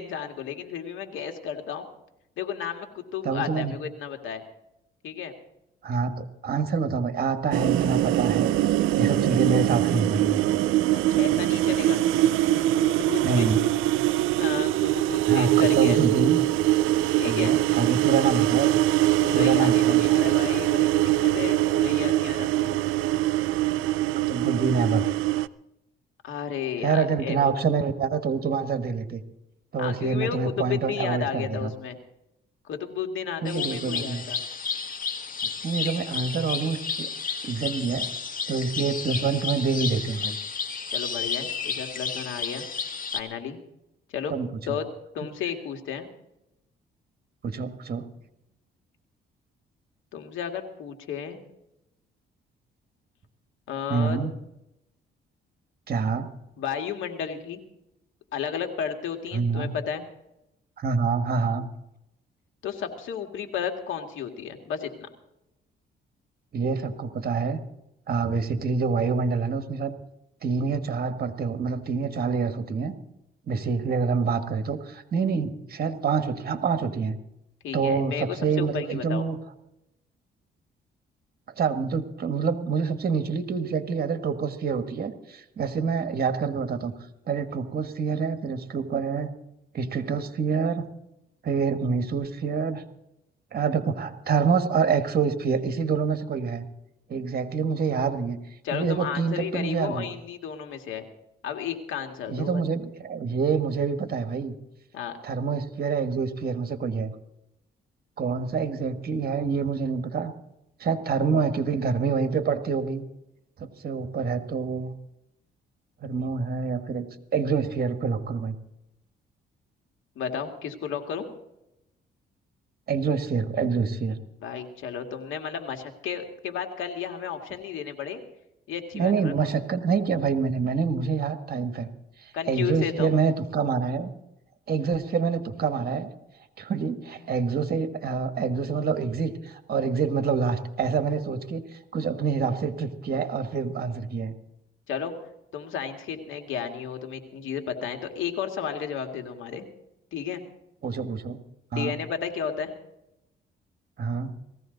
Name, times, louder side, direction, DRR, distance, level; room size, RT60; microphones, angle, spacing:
voice 1, 0.0-1.9 2.4-4.4 5.0-5.3 10.9-12.0 13.0-13.6 14.4-16.0 17.2-17.6 19.2-22.7 26.2-27.5 29.8-32.0 32.6-34.4 40.9-42.7 43.1-43.6 44.1-44.3 44.7-44.8 45.1-46.1 50.1-51.4 53.7-54.2 56.6-57.6 58.3-60.0 62.6-65.1 77.6-79.2 98.6-101.0 101.4-102.6 104.9-105.2 120.2-121.3 124.4-128.2 128.7-129.3 132.3-133.1 144.9-145.1 145.5-149.7 150.1-150.4 151.7-152.7, left 7 dB, 80° left, 5 dB, 2.2 m, -33 dB
voice 2, 3.2-3.7 5.8-8.5 8.9-10.5 13.2-13.6 15.3-16.4 17.2-18.7 19.3-20.0 24.3-25.0 26.8-29.2 29.7-31.7 33.4-34.2 35.4-37.1 37.4-38.1 38.5-40.4 44.3-44.5 47.4-48.0 53.9-54.3 55.9-56.3 59.3-59.7 60.8-61.7 66.5-67.6 68.1-69.9 70.4-72.9 73.5-77.2 77.7-79.4 81.6-87.0 87.3-89.3 89.7-90.8 91.4-92.8 93.5-96.6 97.1-98.4 98.7-100.1 102.3-104.5 105.2-107.1 108.2-110.3 110.8-113.0 113.6-114.9 116.0-118.6 122.9-124.2 128.9-131.9 132.2-134.1 134.7-136.1 136.6-144.3 150.8-151.4 151.7-151.9 154.0-154.4, right 5 dB, 50° right, 8 dB, 1.6 m, -26 dB
sound 1, 7.5-25.5, right 15 dB, 90° right, 0.5 m, -22 dB
sound 2, 33.5-43.2, left 5 dB, 45° left, 1.8 m, -32 dB
19.0 x 15.0 x 4.0 m, 0.86 s
cardioid pair, 90°, 20 cm